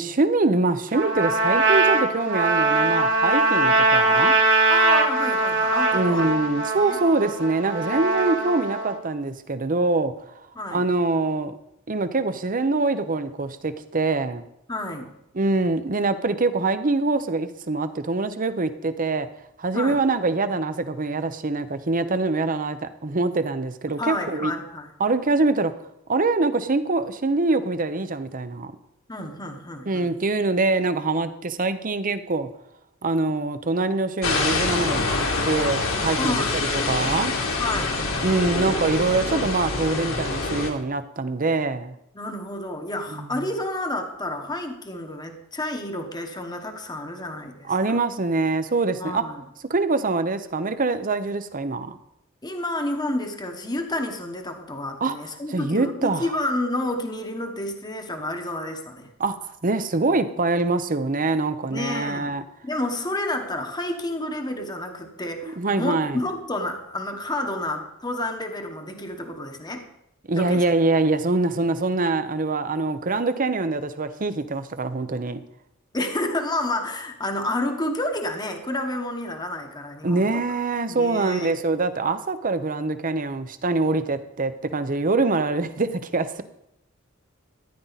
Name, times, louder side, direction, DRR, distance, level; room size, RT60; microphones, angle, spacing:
voice 1, 0.0-4.3 5.9-10.1 10.7-11.5 11.9-14.5 15.3-19.3 19.6-24.5 25.0-25.7 26.1-28.7 29.9-32.5 33.0-36.4 36.9-37.3 38.2-41.9 43.1-43.4 47.7-49.2 49.7-52.0 55.0-55.2 55.5-56.3 59.2-59.4 59.6-62.4 65.5-66.2 70.3-75.4 80.0-86.4, right 3 dB, 40° right, 11 dB, 0.8 m, -24 dB
Trumpet, 0.9-9.0, right 2 dB, 60° right, 2.0 m, -21 dB
voice 2, 4.7-6.3 6.7-7.0 10.5-10.8 14.7-15.1 19.7-20.0 24.0-24.9 29.1-30.1 36.2-36.6 37.6-38.0 42.1-48.0 49.0-49.4 52.4-59.1 61.7-62.3 62.6-69.8 70.3-70.6 75.9-80.4 80.9-81.6, left 1 dB, 20° left, 4 dB, 1.2 m, -30 dB
sound 1, 34.2-40.7, left 3 dB, 70° left, 2.3 m, -25 dB
14.0 x 10.5 x 4.1 m, 0.81 s
head